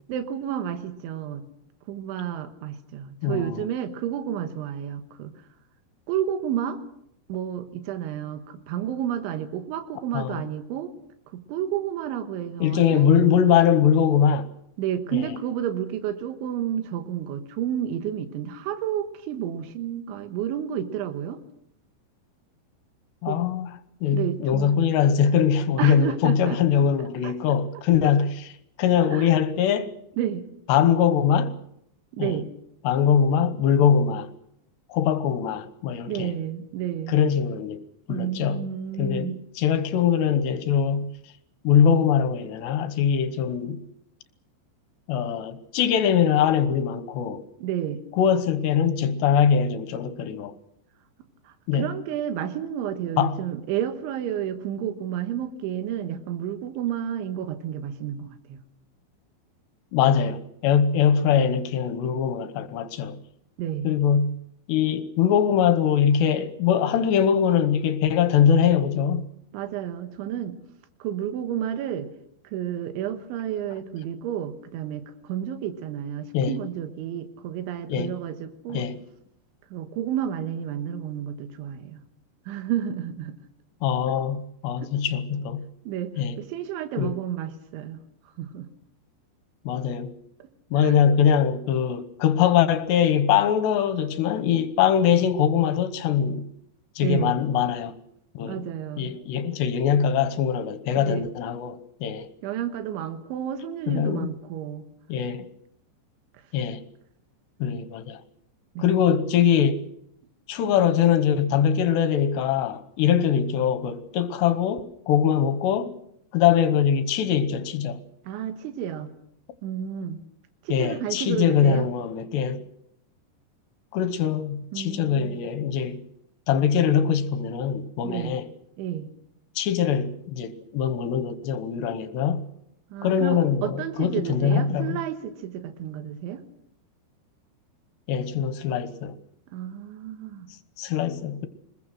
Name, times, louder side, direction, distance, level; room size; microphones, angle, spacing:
voice 1, 0.1-1.4 1.9-5.3 6.1-6.8 7.3-10.9 11.3-13.1 14.8-21.4 23.3-23.4 24.1-24.7 25.8-26.6 27.2-27.3 29.1-29.3 30.2-30.5 32.1-32.5 36.1-37.2 38.1-39.4 47.6-48.0 51.5-58.6 63.6-64.0 69.5-70.6 71.0-72.1 72.5-78.9 79.7-82.0 82.5-83.3 84.1-84.2 84.8-84.9 85.9-88.0 88.4-88.7 90.7-91.1 97.0-97.4 98.4-99.1 101.0-101.3 102.4-104.8 108.8-108.9 118.3-119.1 119.6-120.2 120.7-121.9 124.7-125.4 128.0-128.4 128.8-129.1 132.9-136.4 139.5-140.5, right 10 dB, 85° right, 3.7 m, -31 dB
voice 2, 3.2-3.7 10.1-10.4 12.6-14.5 15.1-15.3 23.2-23.7 24.0-28.5 28.8-29.9 30.7-31.6 32.2-32.4 32.8-34.3 34.9-36.3 37.1-37.8 38.1-38.6 39.0-41.1 41.6-43.8 45.1-47.4 48.2-50.6 51.7-51.9 53.2-53.4 59.9-63.2 63.8-64.4 64.7-69.2 76.3-76.6 77.9-78.1 78.7-79.0 83.8-85.7 86.2-86.4 87.0-87.2 89.7-90.1 90.7-96.5 97.0-97.9 98.4-98.6 99.0-102.3 103.9-104.3 105.1-105.4 106.5-106.8 107.6-108.2 108.8-109.8 110.5-115.9 116.3-118.0 120.7-122.6 123.9-126.0 126.5-128.5 129.6-132.4 133.0-135.0 138.1-139.2 140.8-141.5, left 8 dB, 75° left, 3.1 m, -22 dB
26.0 x 21.0 x 6.2 m
omnidirectional pair, 5.3 m